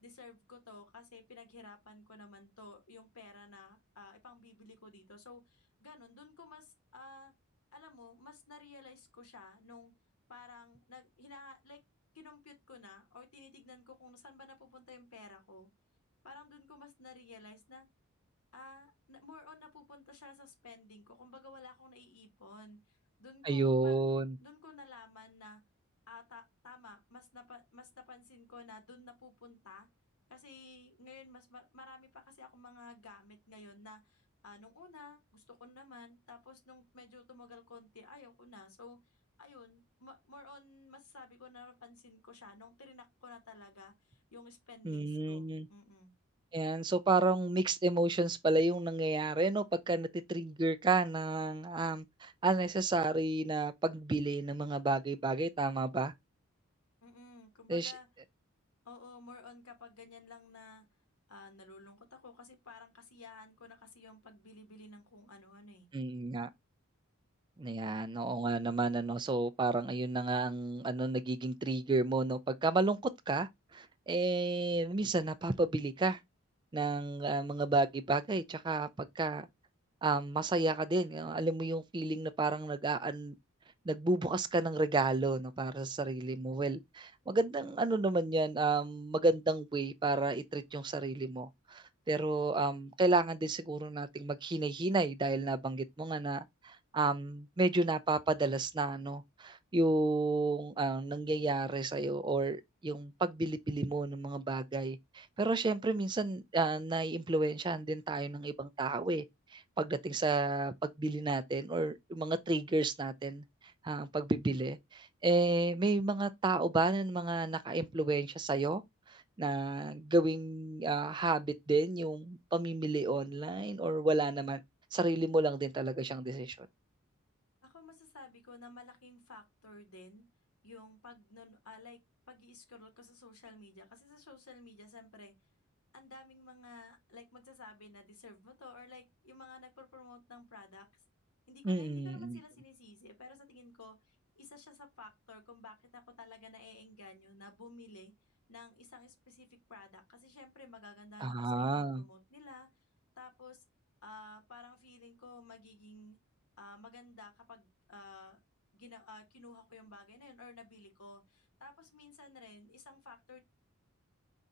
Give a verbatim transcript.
deserve ko to kasi pinaghirapan ko naman to, yung pera na uh, ipangbibili ko dito. So, ganun, dun ko mas, uh, alam mo, mas na-realize ko siya nung parang, nag, hina, like, kinompute ko na, or tinitignan ko kung saan ba napupunta yung pera ko. Parang dun ko mas na-realize na, ah, uh, more on napupunta siya sa spending ko. Kumbaga wala akong naiipon. Doon ko Ayun. doon ko nalaman na ah, ta- tama, mas napa, mas napansin ko na doon napupunta kasi ngayon mas ma- marami pa kasi akong mga gamit ngayon na ah, nung una gusto ko naman, tapos nung medyo tumagal konti ayaw ko na. So ayun, ma- more on masasabi ko na napansin ko siya nung tirinak ko na talaga yung spendings ko. Hmm. Mm. Ayan, so parang mixed emotions pala yung nangyayari 'no, pagka nati-trigger ka ng, um, unnecessary na pagbili ng mga bagay-bagay, tama ba? Mm, Ish kumbaga oo, more on kapag ganyan lang na, ah, nalulungkot ako kasi parang kasiyahan ko na kasi yung pagbili-bili ng kung ano-ano, eh. mm nga. Ayan, oo nga naman ano. So, parang ayun na nga ang ano, nagiging trigger mo 'no, pagka malungkot ka, eh, minsan napapabili ka ng, ah, mga bagay-bagay tsaka pagka, um, masaya ka din, yung alam mo yung feeling na parang nag-aan nagbubukas ka ng regalo 'no, para sa sarili mo. Well, magandang ano naman 'yan, um, magandang way para i-treat yung sarili mo. Pero, um, kailangan din siguro nating maghinay-hinay dahil nabanggit mo nga na, um, medyo napapadalas na ano, yung, ang nangyayari sa'yo or yung pagbili-bili mo ng mga bagay. Pero siyempre minsan, ah, naiimpluwensyahan din tayo ng ibang tao, eh, pagdating sa pagbili natin or yung mga triggers natin, ah, pagbibili. Eh, may mga tao ba na mga nakaimpluwensiya sa'yo na gawing, ah, habit din yung pamimili online or wala naman, sarili mo lang din talaga siyang desisyon? Ako masasabi ko na malaking factor din yung pag nun ah, like pag-i-scroll ko sa social media. Kasi sa social media siyempre ang daming mga like magsasabi na deserve mo 'to or like yung mga nagpo-promote ng products. Hindi ko na hindi ko naman Mm, sila sinisisi, pero sa tingin ko isa siya sa factor kung bakit ako talaga naeengganyo na bumili ng isang specific product. Kasi siyempre magagandahan ako sa ah, ipino-promote nila. Tapos ah, parang feeling ko magiging ah, maganda kapag ah, gina ah, kinuha ko yung bagay na yun or nabili ko. Tapos minsan rin, isang factor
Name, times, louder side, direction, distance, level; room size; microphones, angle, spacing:
voice 1, 0.0-7.3 7.7-9.9 10.3-11.8 12.1-15.7 16.2-17.9 18.5-24.0 24.4-25.6 26.1-29.9 30.3-39.0 39.4-46.1 57.0-58.1 58.8-60.9 61.3-65.9 127.6-130.2 130.6-132.0 132.3-135.3 135.9-140.9 141.5-148.1 148.5-152.7 153.2-153.6 154.0-156.2 156.6-158.4 158.7-163.4, left 3 dB, 90° left, 1.3 m, -53 dB
voice 2, 23.4-24.3 44.8-45.7 46.5-56.1 57.7-57.9 65.9-66.5 67.6-73.0 73.3-76.2 76.7-79.5 80.0-83.3 83.9-109.2 109.5-113.4 113.8-118.8 119.1-124.6 124.9-126.7 141.6-142.4 151.2-152.0, right 2 dB, 20° right, 0.3 m, -32 dB
5.3 x 2.4 x 3.9 m
head